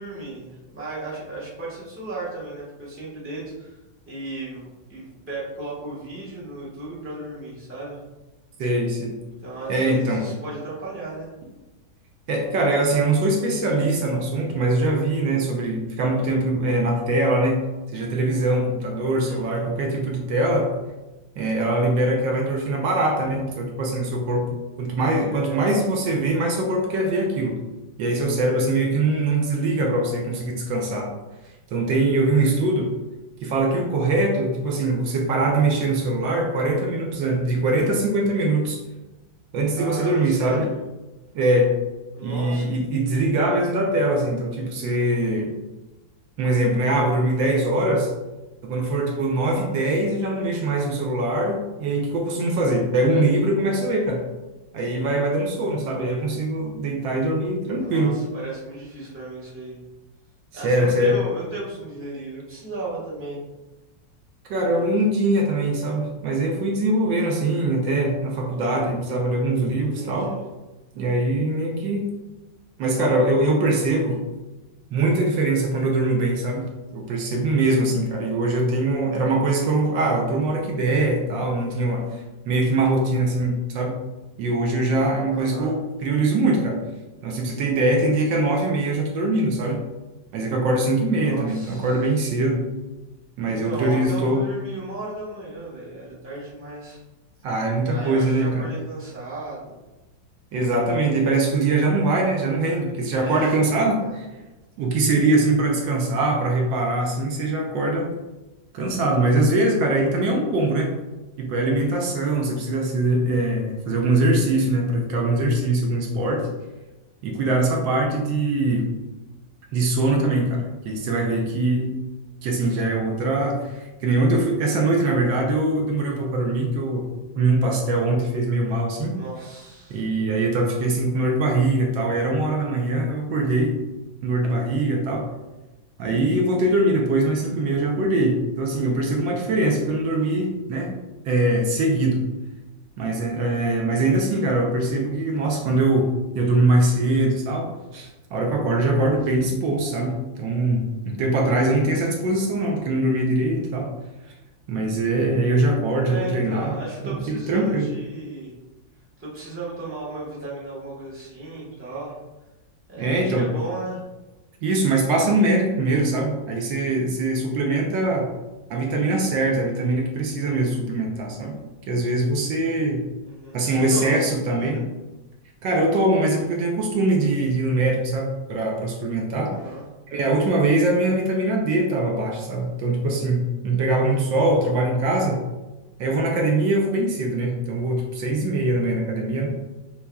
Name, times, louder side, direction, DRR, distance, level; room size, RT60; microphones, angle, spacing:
voice 1, 0.0-3.8 4.1-8.0 9.2-11.3 19.3-19.6 25.2-25.8 39.8-40.7 42.1-42.7 57.8-59.8 60.5-63.4 64.6-64.9 69.7-70.4 85.3-85.7 91.2-92.1 93.6-97.0 97.9-99.8 103.2-104.1 122.7-123.0 129.1-130.1 156.1-158.5 159.2-162.2 162.9-164.0 173.2-174.8 179.4-179.8, right 2 dB, 10° right, -7 dB, 1.1 m, -35 dB
voice 2, 8.6-9.1 9.7-10.3 12.3-17.6 17.9-20.7 21.4-27.6 28.0-31.1 31.7-32.9 33.4-38.8 39.5-40.7 41.3-41.7 42.2-45.5 46.4-48.1 48.6-54.2 54.7-58.1 60.6-61.2 64.5-70.3 71.0-72.0 72.8-74.2 74.9-76.7 76.9-82.2 82.4-83.9 84.4-86.8 87.2-89.8 90.3-92.6 93.4-94.4 97.4-98.7 100.5-104.3 104.8-108.1 108.7-110.9 111.4-116.5 117.2-118.9 119.7-121.9 122.4-127.1 127.3-129.2 129.9-133.7 134.2-135.2 136.0-140.9 141.2-142.2 143.0-146.1 146.3-153.9 154.7-156.7 157.0-157.2 157.5-157.9 163.0-163.5 164.6-168.3 168.7-171.5 171.9-173.0 173.5-174.8 175.6-179.5 180.1-185.4 186.0-189.5, right 2 dB, 75° right, 1 dB, 1.4 m, -22 dB
6.5 x 2.8 x 2.3 m, 1.1 s
omnidirectional pair, 2.1 m